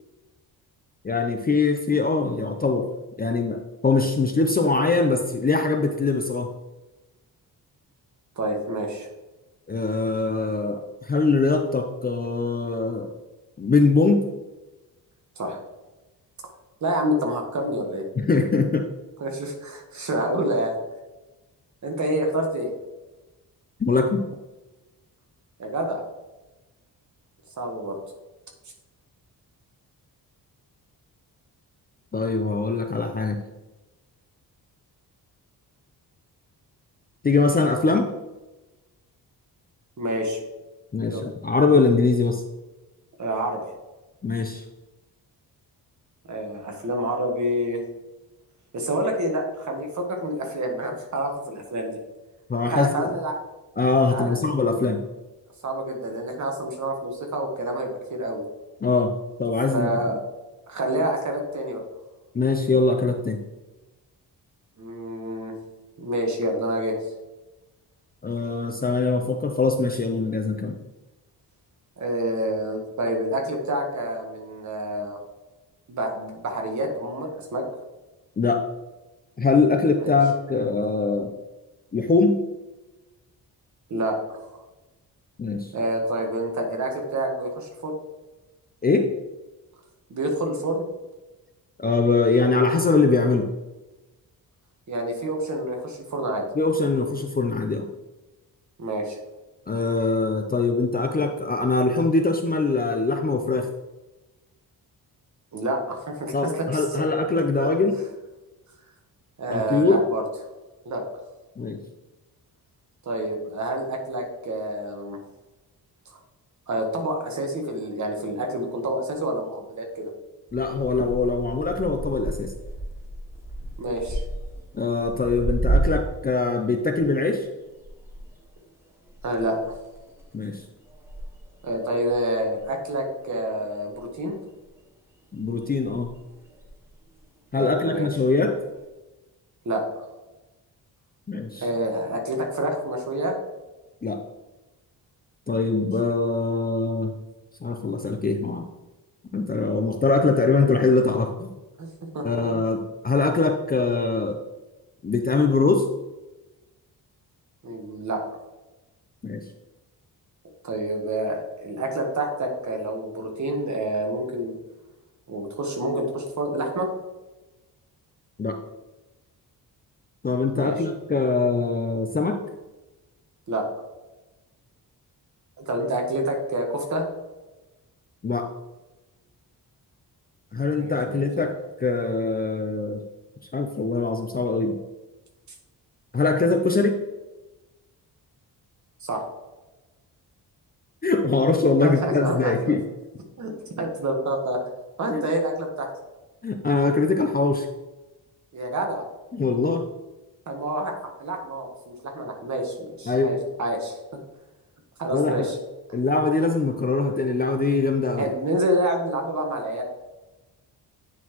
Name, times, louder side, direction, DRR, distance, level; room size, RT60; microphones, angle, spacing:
voice 1, 1.0-2.9 3.2-6.5 9.7-13.1 13.6-14.2 18.2-18.8 23.8-24.3 32.1-33.4 37.2-38.0 40.9-42.4 44.2-44.6 52.5-53.1 53.8-55.0 58.8-59.1 59.4-59.9 62.3-63.4 68.2-70.8 78.4-78.6 79.4-81.3 81.9-82.4 85.4-85.7 88.8-89.1 91.8-93.5 96.6-97.9 99.7-103.7 106.3-107.9 109.5-110.0 111.6-111.8 120.5-122.5 124.7-127.5 130.3-130.6 135.3-136.1 137.5-138.5 141.3-141.6 144.0-144.2 145.5-147.1 147.6-148.7 149.3-151.5 152.2-154.4 155.0-155.9 159.2-159.4 168.4-168.6 170.2-172.4 178.2-178.5 180.5-181.5 181.8-183.0 183.5-184.8 186.1-187.0 191.0-192.8 195.1-195.3 196.4-197.7 199.3-199.8 203.1-203.3 205.1-205.5 205.9-208.3, left 3 dB, 25° left, 5 dB, 0.5 m, -22 dB
voice 2, 8.4-9.1 15.4-15.6 16.8-18.0 19.2-20.7 21.8-22.7 25.6-26.0 27.6-28.0 40.0-40.4 41.1-41.3 43.2-43.6 46.3-47.8 48.7-52.0 52.6-53.4 54.1-54.6 55.6-58.4 59.7-60.1 60.7-61.8 64.8-65.5 66.0-66.9 72.0-75.2 75.9-77.6 80.0-80.2 83.9-84.4 85.7-87.9 90.1-90.8 94.9-96.4 98.8-99.2 105.5-107.0 107.6-107.7 109.4-110.2 110.8-111.0 113.0-115.2 116.1-116.2 116.7-120.1 123.8-124.2 129.2-129.6 131.6-134.4 137.6-138.1 139.6-139.8 141.6-143.3 151.8-151.9 152.1-152.2 157.6-158.2 160.6-164.5 165.3-166.9 170.5-170.7 173.5-173.6 175.6-177.0 180.8-181.5 189.0-189.2 191.8-192.7 193.4-194.6 195.0-195.9 198.5-199.0 200.5-204.0 205.0-205.6 205.9-206.0 208.2-209.8, right 1 dB, 45° right, 2 dB, 1.3 m, -28 dB
sound 1, 120.5-126.3 126.6-133.7 133.9-134.7 135.4-137.2 137.7-138.1 138.8-138.9, right 2 dB, 5° right, 0.9 m, -32 dB
9.4 x 3.9 x 3.0 m, 1.1 s
cardioid pair, 115°, 39 cm